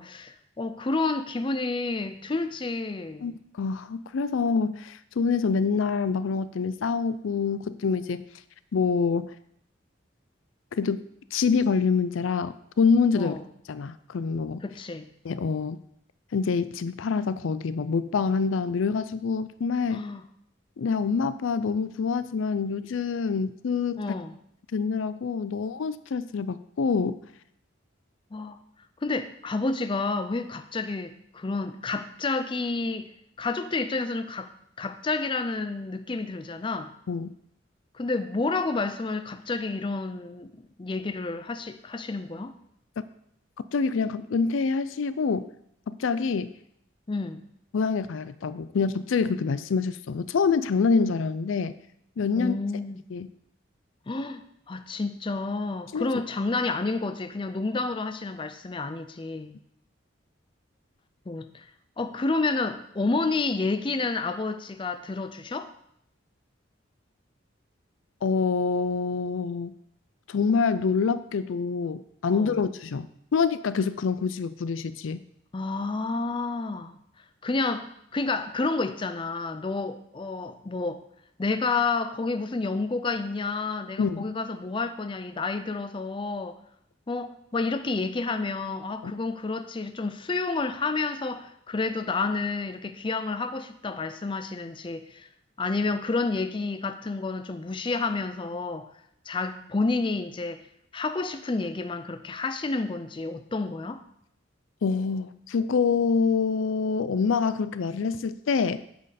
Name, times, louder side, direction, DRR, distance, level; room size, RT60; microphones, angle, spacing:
voice 1, 0.0-3.4 13.1-13.4 14.6-15.1 19.9-20.2 24.0-24.3 28.3-28.6 29.0-33.1 33.4-34.5 34.8-36.9 37.9-42.5 47.1-47.4 52.4-53.0 54.1-59.6 61.3-61.6 62.0-65.7 72.3-72.5 75.5-76.9 77.4-81.0 81.4-86.6 87.1-95.3 95.6-98.9 99.3-100.6 100.9-104.0, left 3 dB, 25° left, 9 dB, 0.4 m, -30 dB
voice 2, 3.6-8.2 8.7-9.3 10.7-11.0 11.3-13.3 13.7-14.6 15.2-15.8 16.3-20.0 20.8-24.0 24.7-27.2 37.1-37.3 43.7-45.5 45.9-46.5 47.7-51.7 52.2-52.6 53.1-53.3 55.9-56.1 68.2-69.7 70.3-73.1 73.3-75.2 84.0-84.3 89.0-89.1 104.8-108.8, left 5 dB, 80° left, 14 dB, 0.4 m, -26 dB
8.5 x 7.6 x 4.2 m, 0.72 s
head